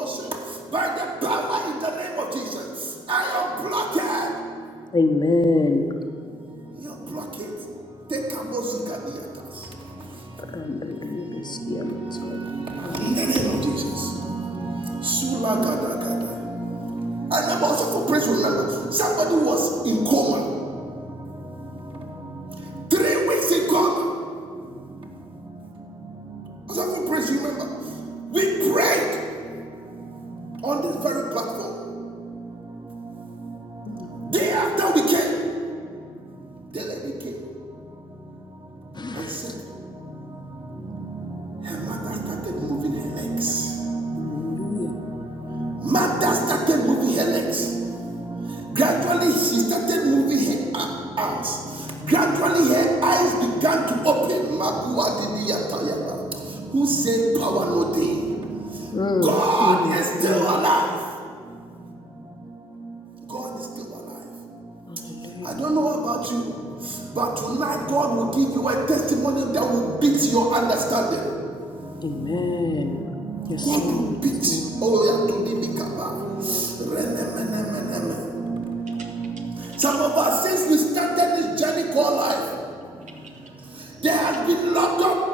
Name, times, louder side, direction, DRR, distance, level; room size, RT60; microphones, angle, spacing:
voice 1, 1.2-1.9 3.1-4.2 8.1-8.2 8.5-8.6 13.0-13.6 15.1-15.8 17.3-17.7 18.1-18.5 19.0-19.6 19.9-20.4 22.9-23.9 26.7-27.5 28.3-29.0 30.6-30.8 31.0-31.1 34.3-35.2 45.8-47.4 48.8-50.8 51.2-51.3 52.1-53.3 53.6-53.8 54.0-54.1 54.6-55.1 55.4-55.9 56.7-58.0 59.2-60.8 65.6-66.0 66.3-66.4 67.2-67.3 67.5-71.2 73.6-73.8 74.2-74.5 74.8-75.4 76.0-76.1 76.9-77.0 77.5-77.6 77.9-78.1 79.8-82.3 84.0-85.1, right 2 dB, 40° right, 0 dB, 3.0 m, -21 dB
voice 2, 4.9-5.9 10.5-12.4 12.8-13.1 33.8-34.1 38.9-39.4 44.1-44.9 58.9-59.3 59.6-60.4 64.9-65.6 72.0-73.0 73.5-74.1 74.4-74.7, left 3 dB, 35° left, 5 dB, 1.4 m, -25 dB
voice 3, 75.9-76.9 78.9-79.3 83.1-84.0, right 3 dB, 70° right, 1 dB, 1.8 m, -37 dB
14.5 x 5.5 x 9.8 m, 2.1 s
hypercardioid pair, 45°, 13 cm